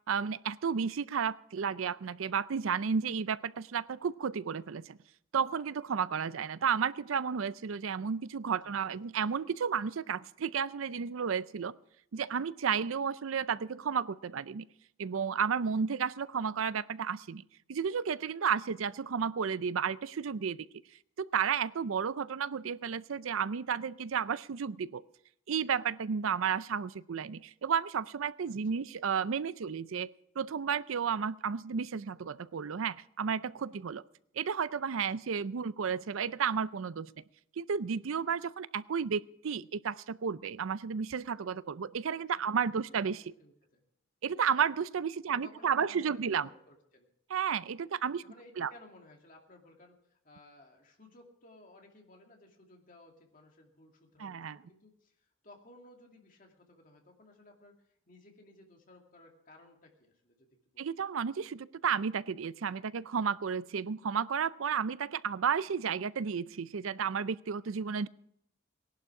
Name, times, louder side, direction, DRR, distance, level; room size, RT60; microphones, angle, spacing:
voice 1, 0.1-5.0 5.3-11.7 12.1-14.7 15.0-17.4 17.7-20.6 21.2-25.0 25.5-30.1 30.4-34.0 34.4-37.1 37.6-43.2 44.2-46.5 47.3-48.2 48.6-48.7 54.2-54.6 60.8-68.1, right 6 dB, 80° right, 17 dB, 0.5 m, -32 dB
voice 2, 8.6-9.0 28.4-28.8 35.1-35.3 42.3-43.8 45.2-47.1 48.2-57.7 58.1-60.9, left 1 dB, 40° left, 1 dB, 2.5 m, -58 dB
18.5 x 11.5 x 4.9 m, 0.73 s
head